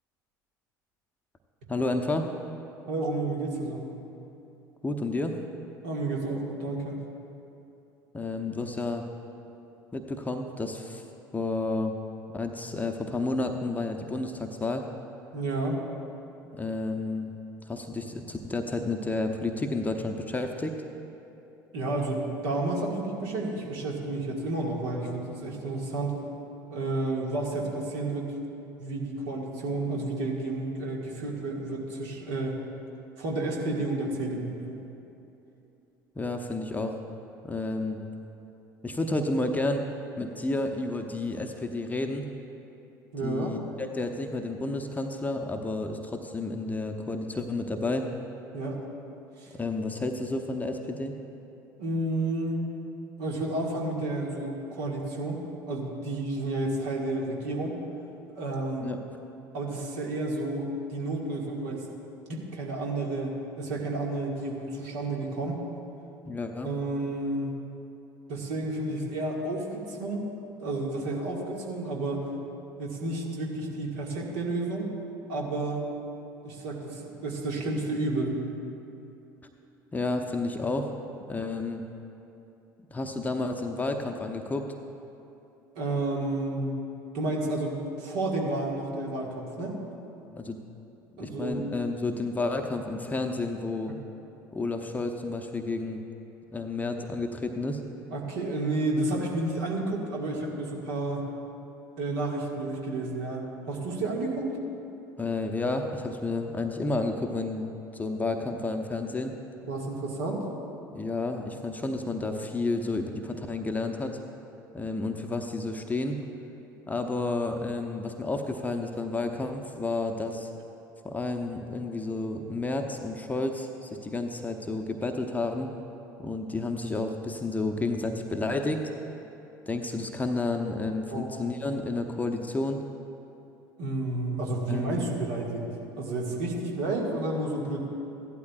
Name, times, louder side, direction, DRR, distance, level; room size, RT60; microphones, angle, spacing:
voice 1, 1.7-2.3 4.8-5.4 8.1-9.0 9.9-11.0 11.3-11.9 12.3-14.9 16.5-17.3 17.7-20.8 36.2-37.0 37.4-38.0 38.8-39.9 40.2-42.2 43.2-48.1 49.5-51.1 58.8-59.0 66.3-66.7 79.9-80.9 81.3-81.8 82.9-84.7 90.3-90.6 91.2-93.9 94.5-96.0 96.5-97.8 105.2-109.3 110.9-114.2 114.7-116.2 116.9-120.5 121.0-125.7 126.2-128.9 129.7-132.8 134.7-135.1, left 2 dB, 15° left, 4 dB, 0.8 m, -31 dB
voice 2, 2.9-3.9 5.8-7.0 15.3-15.8 21.7-26.2 26.7-28.4 28.8-32.6 33.2-34.8 43.1-43.5 48.5-48.8 49.4-49.5 51.8-52.6 53.2-55.4 55.7-57.8 58.3-58.9 59.5-61.9 62.3-65.6 66.6-67.5 68.3-70.3 70.6-72.3 72.8-74.9 75.3-75.8 76.4-78.4 85.8-86.7 87.1-89.8 91.2-91.7 93.9-94.0 98.1-101.3 102.0-104.5 109.6-110.4 131.1-131.4 133.8-135.6 136.0-137.8, right 2 dB, 60° right, -2 dB, 1.8 m, -31 dB
16.0 x 11.5 x 2.4 m, 2.9 s
figure-of-eight pair, 65°, 11 cm